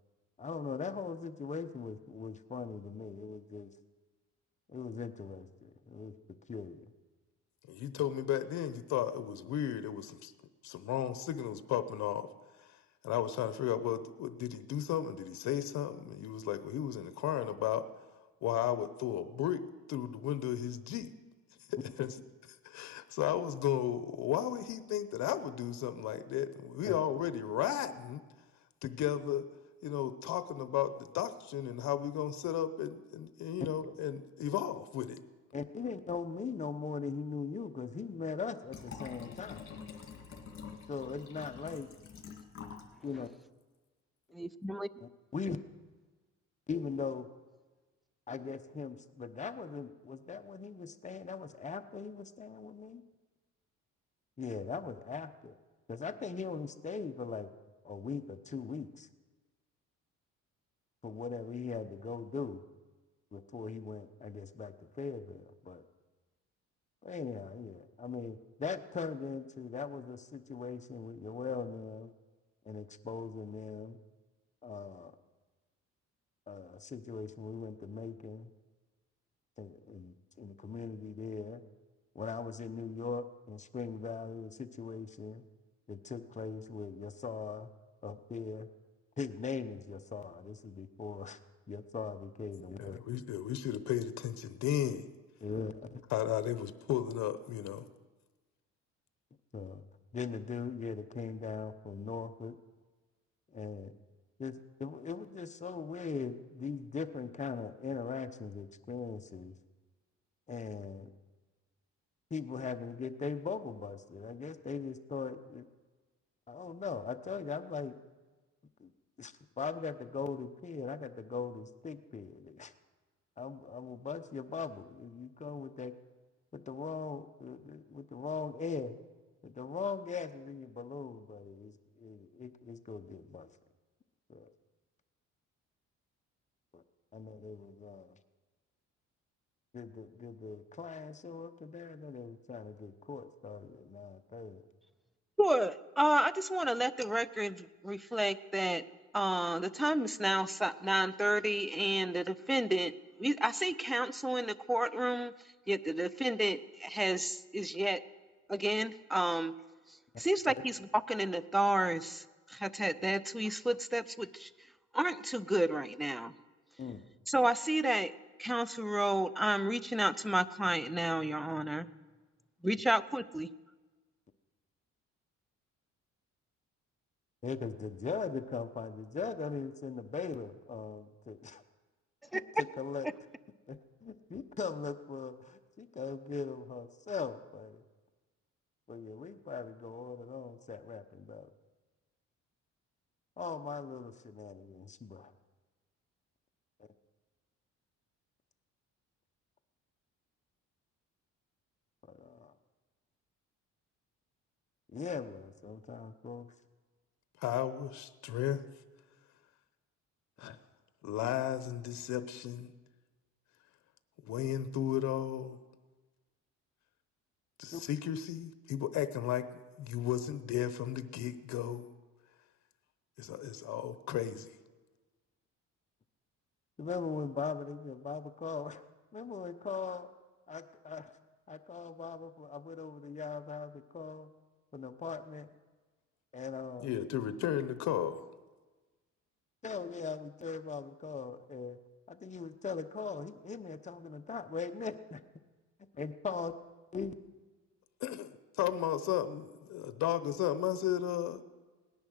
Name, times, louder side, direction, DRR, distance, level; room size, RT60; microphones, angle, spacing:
voice 1, 0.4-3.7 4.7-6.9 26.8-27.0 33.6-33.7 35.5-39.6 40.9-41.9 43.0-43.3 45.0-45.6 46.7-47.3 48.3-53.0 54.4-55.5 55.9-57.5 57.8-59.1 61.0-62.6 63.3-65.9 67.0-72.1 72.6-74.0 74.6-75.2 76.5-78.5 79.6-81.6 82.1-85.4 85.9-87.7 88.0-88.7 89.2-91.4 91.7-93.0 95.4-96.0 99.5-99.8 100.1-102.6 103.5-103.9 104.4-109.6 110.5-111.1 112.3-115.7 116.5-118.0 118.8-118.9 119.2-122.7 123.4-125.9 126.5-129.0 129.4-133.5 134.3-134.5 136.7-136.8 137.1-138.2 139.7-144.6 160.5-160.6 166.8-167.0 177.4-181.6 182.3-183.1 183.7-187.8 188.9-191.5 193.4-195.3 202.1-202.5 204.9-206.5 210.4-210.6 217.7-217.8 226.8-228.8 229.1-230.1 230.5-231.1 231.5-234.3 234.7-235.5 236.3-236.9 239.6-241.8 242.1-245.2 245.8-246.5 246.9-247.2, left 5 dB, 25° left, 8 dB, 0.8 m, -40 dB
voice 2, 7.7-10.3 10.6-12.3 13.0-17.9 18.4-19.6 19.9-21.1 21.7-22.1 22.6-28.2 28.8-29.5 29.8-35.2 92.8-95.1 96.1-97.9 207.4-208.6 210.4-210.6 211.0-212.7 214.2-215.6 217.6-219.5 219.8-221.9 223.2-224.5 236.8-238.3 248.0-248.3 248.6-251.4, left 11 dB, 70° left, 12 dB, 0.8 m, -34 dB
Liquid, 38.7-42.9 43.3-43.4, left 6 dB, 45° left, 2.1 m, -47 dB
voice 3, 44.3-44.9 145.4-148.8 149.1-155.3 155.7-158.0 158.5-159.5 160.2-160.8 161.1-162.2 162.5-164.5 164.9-166.3 167.3-168.1 168.4-171.9 172.6-173.5 182.3-182.4, right 1 dB, ahead, 16 dB, 0.4 m, -31 dB
18.5 x 10.5 x 6.4 m, 1.3 s
cardioid pair, 125°, 29 cm